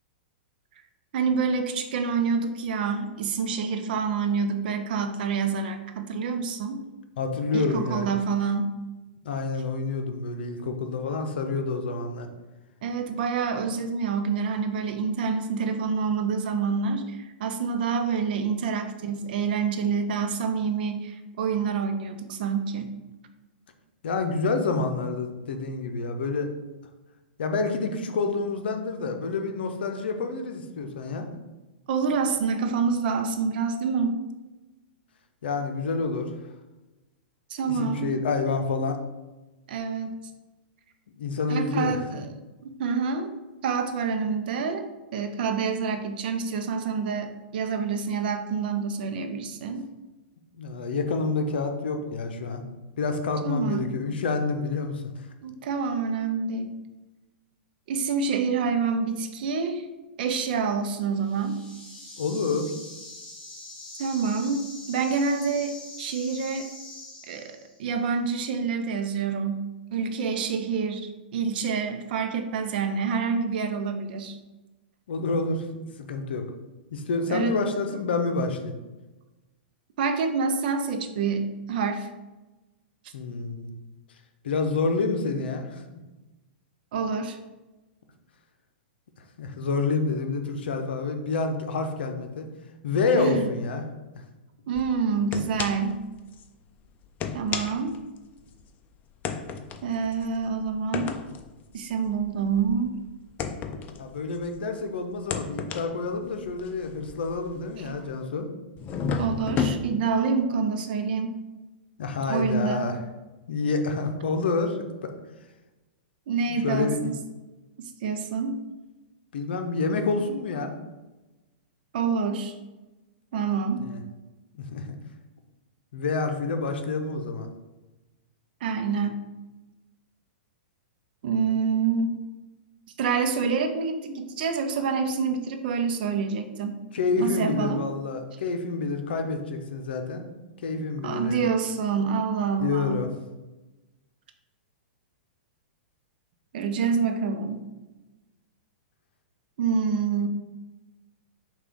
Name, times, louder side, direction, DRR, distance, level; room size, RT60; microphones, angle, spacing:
voice 1, 1.1-6.8 7.5-8.7 12.8-22.9 31.9-34.2 37.5-38.1 39.7-40.2 41.5-42.3 42.6-43.3 43.6-44.9 45.1-49.8 53.4-53.9 55.4-56.8 57.9-59.9 60.2-61.6 64.0-66.7 67.3-69.6 69.9-74.4 77.3-77.6 80.0-82.1 86.9-87.4 93.1-93.5 94.7-96.0 97.3-97.9 99.8-101.1 101.7-102.9 107.8-107.9 109.2-111.4 112.3-112.9 116.3-117.2 118.0-118.6 121.9-122.5 123.3-123.8 128.6-129.2 131.2-132.2 133.0-136.8 137.2-137.8 141.0-143.0 146.5-147.6 149.6-150.3, right 5 dB, 60° right, 6 dB, 0.6 m, -27 dB
voice 2, 7.2-8.1 9.2-12.3 24.0-26.5 27.4-31.3 35.4-36.3 37.7-39.0 41.2-42.2 50.6-52.6 53.0-55.0 62.2-62.7 75.1-75.7 76.1-76.4 76.9-78.7 83.1-83.7 84.4-86.0 89.4-92.5 92.8-93.9 104.0-108.5 112.0-112.9 113.5-115.1 116.5-117.0 119.3-120.7 123.8-124.0 124.6-125.0 125.9-127.5 136.9-140.3 140.6-141.4 142.6-143.1, left 4 dB, 70° left, 6 dB, 0.6 m, -28 dB
sound 1, 61.1-67.9, left 2 dB, 15° left, 1.3 m, -44 dB
sound 2, 94.7-94.9 95.3-96.0 96.3-96.4 97.0-98.6 99.2-104.7 105.1-108.2 108.8-109.8, left 6 dB, 30° left, 0.4 m, -33 dB
5.7 x 2.4 x 3.7 m, 1.1 s
hypercardioid pair, 115°, 6 cm